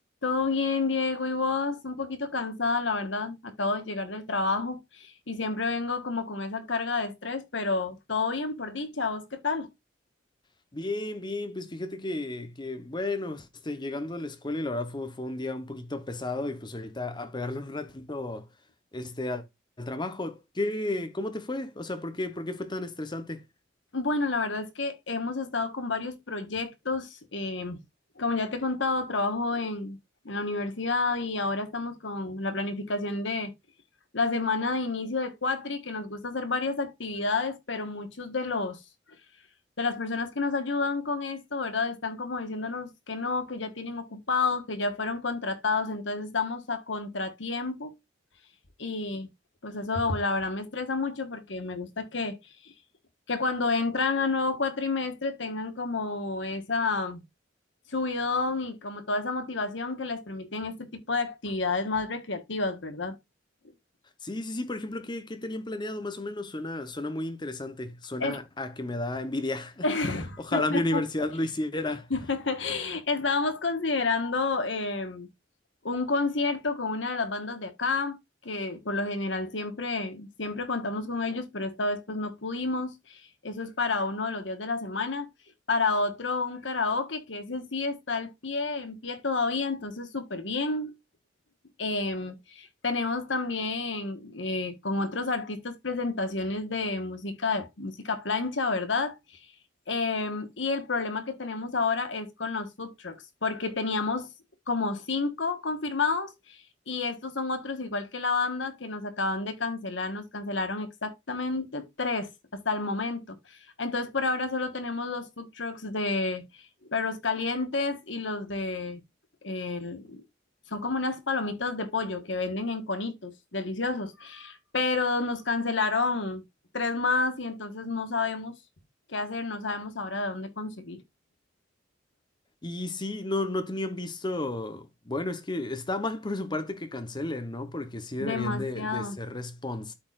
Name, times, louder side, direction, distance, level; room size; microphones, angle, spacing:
voice 1, 0.2-9.7 23.9-27.8 28.2-30.0 30.2-33.5 34.1-38.8 39.8-47.9 48.8-49.3 49.6-52.4 52.6-52.7 53.3-57.2 57.9-63.2 68.2-68.4 69.8-71.0 72.1-75.3 75.8-78.2 78.4-85.3 85.7-90.9 91.8-99.2 99.9-104.3 104.7-119.0 119.4-120.2 120.7-126.4 126.7-128.5 129.1-131.0 138.2-139.2, left 3 dB, 75° left, 1.4 m, -30 dB
voice 2, 10.7-18.5 18.9-19.4 19.8-23.4 64.2-69.8 70.4-72.1 132.6-139.9, left 2 dB, 25° left, 0.9 m, -33 dB
12.5 x 4.2 x 2.5 m
head